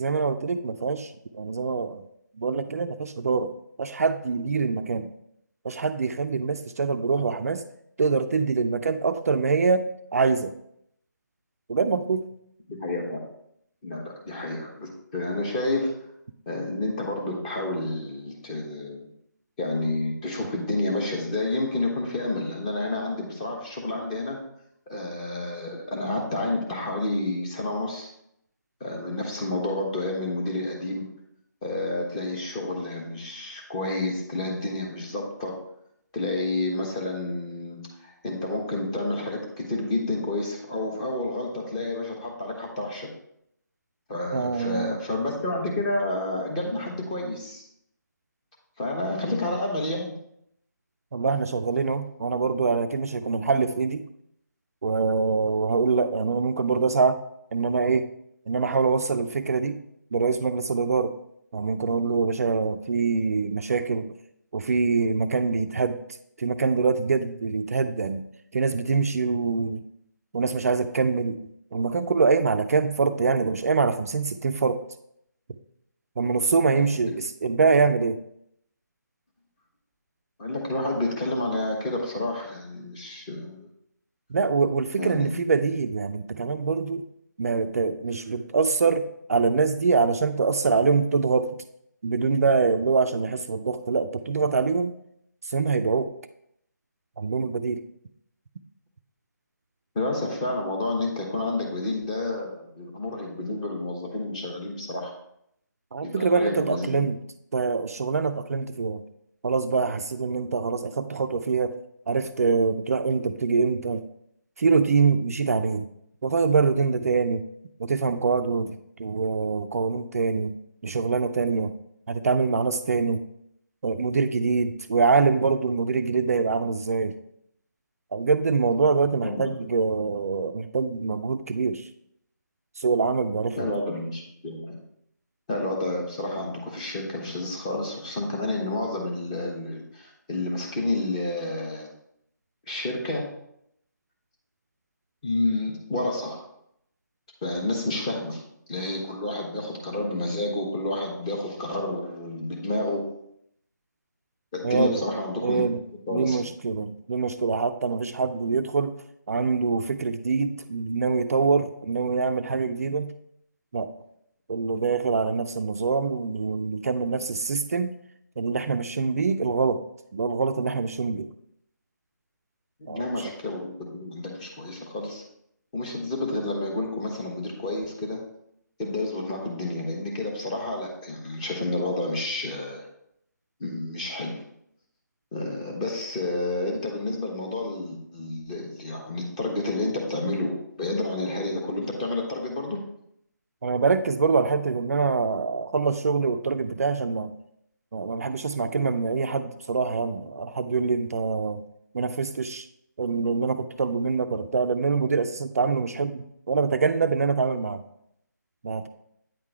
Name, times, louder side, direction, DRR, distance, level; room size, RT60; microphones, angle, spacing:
voice 1, 0.0-2.1 2.4-3.5 3.8-5.1 5.6-7.6 8.0-9.8 10.1-10.5 11.7-12.2 44.3-45.0 51.1-54.0 54.8-57.2 57.5-58.0 58.5-59.8 60.1-61.1 61.5-64.1 64.5-66.0 66.4-68.2 68.5-69.8 70.3-71.4 71.7-74.8 76.2-78.2 84.3-87.0 87.4-91.5 92.0-94.9 95.5-96.1 97.2-97.8 105.9-107.2 107.5-109.0 109.4-111.7 112.1-114.1 114.6-115.9 116.2-117.4 117.8-120.5 120.8-121.7 122.1-123.2 123.8-127.1 128.1-131.9 132.8-133.6 154.6-155.0 155.4-155.8 156.1-158.9 159.3-163.1 163.7-163.9 164.5-167.9 168.4-169.8 170.1-171.3 172.9-173.1 193.6-197.3 197.9-201.6 201.9-202.7 203.0-207.8 208.6-208.9, right 4 dB, 50° right, 9 dB, 0.4 m, -24 dB
voice 2, 12.7-13.2 13.8-15.9 16.5-19.1 19.6-24.4 24.9-28.1 28.8-31.1 31.6-35.6 36.1-43.1 44.1-47.7 48.8-50.1 76.6-77.1 80.4-83.7 85.0-85.3 99.9-105.1 106.0-107.0 129.2-129.5 133.6-134.8 135.5-141.9 142.7-143.3 145.2-146.4 147.4-148.4 148.7-153.1 154.5-155.6 156.1-156.5 172.8-175.2 175.7-178.2 178.8-182.8 183.6-184.4 185.3-192.8, left 2 dB, 20° left, 0 dB, 1.2 m, -30 dB
9.0 x 3.7 x 4.7 m, 0.74 s
figure-of-eight pair, 165°, 10 cm